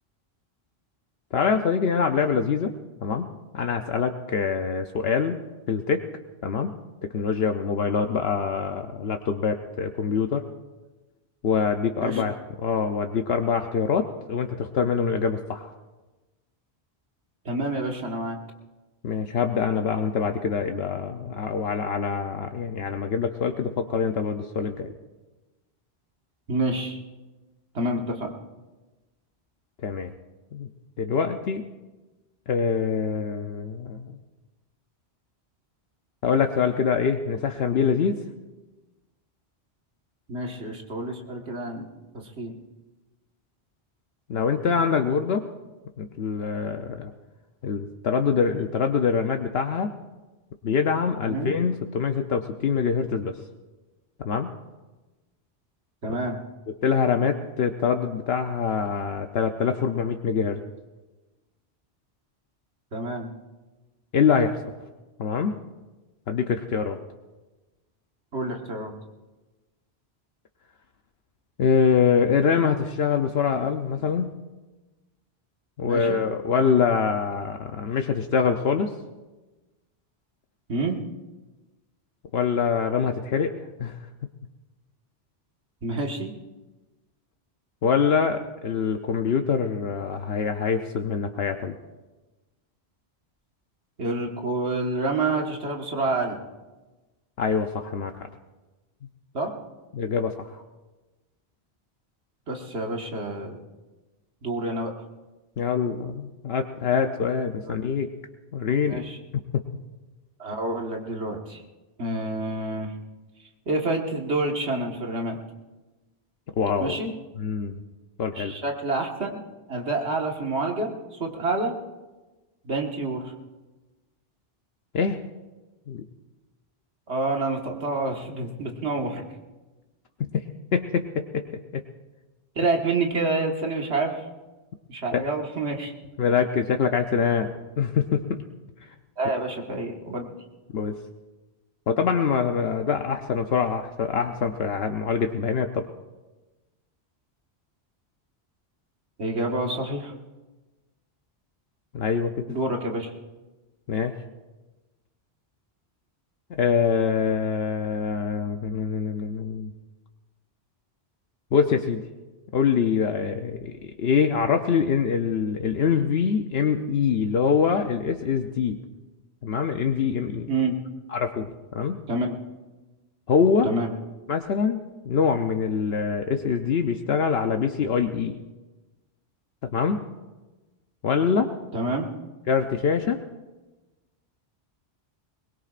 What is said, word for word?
تعالى يا صديقي نلعب لعبة لذيذة. تمام، أنا هسألك آه، سؤال في التك. تمام، تكنولوجيا، موبايلات بقى، لابتوبات، آه، كمبيوتر. وأديك أربع ماشي. اه وأديك أربع اختيارات وأنت تختار منهم الإجابة الصح. تمام يا باشا، انا معاك. مش هبدأ أنا بقى وأنت بعد كده يبقى ع- وعلى على يعني على ما أجيب لك سؤال كده فكر أنت برضه السؤال الجاي. ماشي. تمام، اتفقنا. تمام. دلوقتي أه... هقول لك سؤال كده إيه نسخن بيه لذيذ. ماشي، قشطة، تقول لي سؤال كده عن تسخين. لو انت عندك بوردة، ال- التردد التردد الرامات بتاعها بيدعم مم. ألفين وستمية وستة وستين ميجا هرتز بس. تمام. تمام. جبت لها رامات التردد بتاعها تلاتة آلاف وأربعمية ميجا هرتز. تمام. ايه اللي هيحصل؟ تمام، هديك اختيارات. قول لي اختيارات. إيه، الرامة هتشتغل بسرعة أقل مثلا، ماشي. و- ولا مش هتشتغل خالص، مم. ولا الرامة هتتحرق، ماشي. ولا الكمبيوتر هي... هيفصل منك هيعطل. الكو- الرمى هتشتغل بسرعة أقل. ايوه صح، معاك حق. صح؟ الاجابه صح. بس يا باشا، دوري أنا بقى. يلا، هات هات سؤال مستنيك، وريني. ماشي، هقول لك دلوقتي. آه... إيه فايدة الدول شانل في الرماد؟ واو. ماشي. امم سؤال حلو. شكل أحسن، أداء أعلى في المعالجة، صوت أعلى، بنتيور. ايه؟ اه انا نطقتها بت- بتنور. طلعت مني كده لساني مش عارف. مش عارف، يلا ماشي. مركز، شكلك عايز تنام. اه يا باشا، في ايه ودي. بص، هو طبعا ما- ده احسن وسرعه احسن احسن في معالجه البيانات طبعا. إجابة صحيحة. ايوه كده. دورك يا باشا. ماشي. آه... بص يا سيدي، قول لي آه، ايه، عرف لي الام في ام اي اللي هو الاس اس دي. تمام، الام في ام اي امم عرفوه. تمام. تمام. هو تمام. مثلا نوع من الاس اس دي بيشتغل على بي سي اي اي. تمام، ولا تمام. كارت شاشة،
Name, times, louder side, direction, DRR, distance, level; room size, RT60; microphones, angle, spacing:
voice 1, 1.3-2.7 3.0-5.4 5.7-6.0 6.4-10.4 11.4-15.7 19.0-24.9 29.8-30.1 30.5-30.7 31.0-31.7 32.5-34.1 36.2-38.2 44.3-45.5 46.0-47.1 47.6-49.9 50.6-53.4 54.2-54.5 56.8-60.6 64.1-64.7 65.2-65.6 66.3-67.0 71.6-74.3 75.8-78.9 82.3-83.5 83.8-84.0 87.8-91.8 97.4-98.3 99.9-100.5 105.6-108.1 108.5-109.0 109.3-109.6 116.6-117.0 117.4-117.8 118.2-118.5 124.9-125.2 125.9-126.0 130.2-130.4 130.7-131.4 135.1-135.2 136.2-138.4 140.7-141.0 141.9-145.9 151.9-152.4 153.9-154.1 156.5-159.7 161.5-162.0 162.5-168.8 169.4-170.5 171.1-172.0 173.3-173.7 174.3-178.4 179.7-180.0 181.0-181.5 182.5-183.2, left 6 dB, 70° left, 5 dB, 1.0 m, -24 dB
voice 2, 17.5-18.4 26.5-27.0 27.7-28.3 40.3-41.9 42.4-42.5 51.2-51.5 56.0-56.4 62.9-63.3 68.3-68.9 75.8-76.2 80.7-81.0 85.8-86.3 94.0-96.4 99.3-99.5 102.5-103.6 104.4-104.9 107.6-107.8 108.9-109.2 110.4-111.6 112.0-112.9 113.7-115.4 116.8-117.1 118.4-119.4 119.7-121.8 122.6-123.3 127.1-129.2 132.6-134.2 134.9-135.9 139.2-140.3 149.2-150.1 152.5-153.1 170.5-170.8 172.1-172.3 173.6-173.9 181.7-182.1, right 2 dB, 80° right, 1 dB, 1.9 m, -28 dB
22.0 x 20.5 x 2.5 m, 1.2 s
omnidirectional pair, 1.1 m